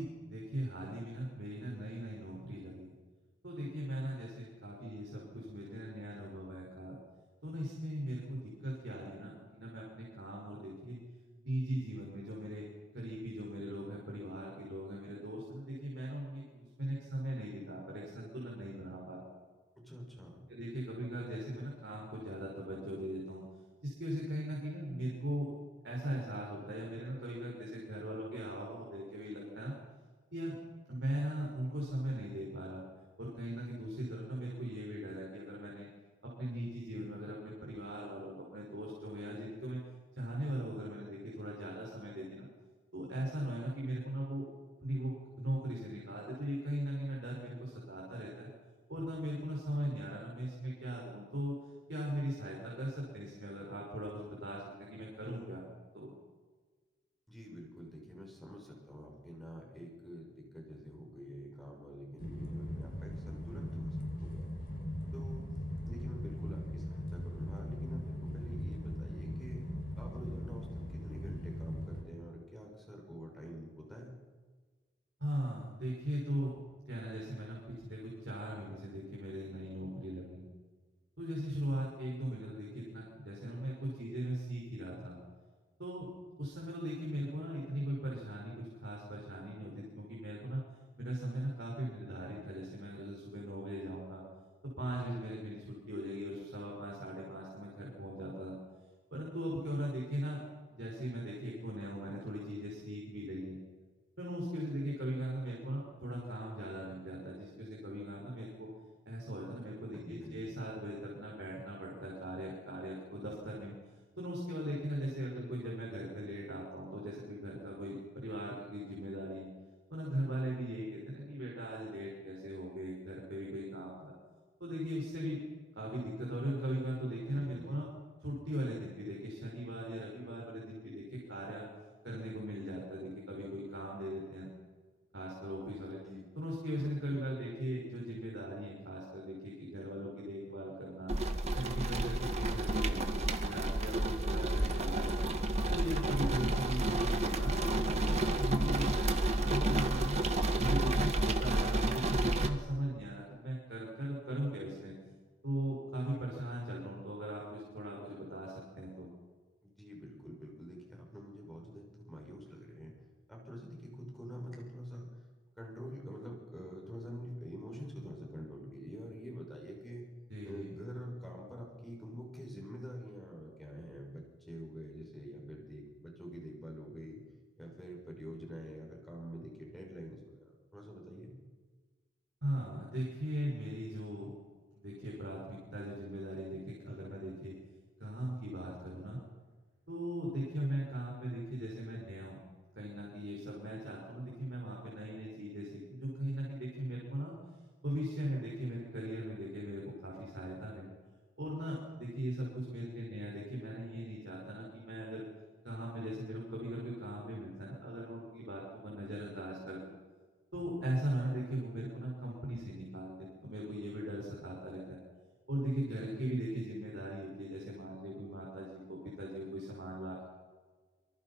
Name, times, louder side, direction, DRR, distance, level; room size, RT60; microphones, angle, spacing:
voice 1, 0.0-2.9 3.4-7.0 7.4-11.0 11.4-12.6 12.9-19.3 20.5-23.4 23.8-25.5 25.8-29.7 30.3-30.6 30.9-32.8 33.2-35.9 36.2-39.8 40.2-42.5 42.9-44.5 44.8-48.5 48.9-51.6 51.9-55.7 55.9-56.1 75.2-76.5 76.9-80.5 81.2-85.2 85.8-86.1 86.4-90.6 91.0-94.2 94.6-98.6 99.1-100.4 100.7-103.6 104.2-108.7 109.1-113.7 114.2-119.5 119.9-124.1 124.6-125.4 125.8-127.9 128.2-131.7 132.0-134.5 135.1-136.0 136.3-141.1 141.5-145.3 145.7-149.2 149.4-150.2 150.6-154.9 155.4-159.1 170.3-170.7 182.4-184.3 184.7-187.5 188.0-189.2 189.9-192.4 192.8-197.3 197.8-200.9 201.4-205.3 205.6-209.9 210.5-215.0 215.5-220.2, equal, 70° right, -3 dB, 6.1 m, -39 dB
voice 2, 19.8-20.4 57.3-64.5 65.1-65.4 65.8-69.6 70.0-74.1 109.9-110.5 127.3-127.8 136.1-136.2 136.8-137.2 159.6-162.9 163.3-165.1 165.6-170.0 170.4-177.2 177.6-181.3, equal, ahead, -1 dB, 6.6 m, -47 dB
sound 1, 62.2-72.0, equal, 50° left, 6.3 m, -40 dB
sound 2, 141.1-152.5, right 1 dB, 35° right, 1.9 m, -31 dB
27.0 x 24.5 x 5.9 m, 1.4 s
head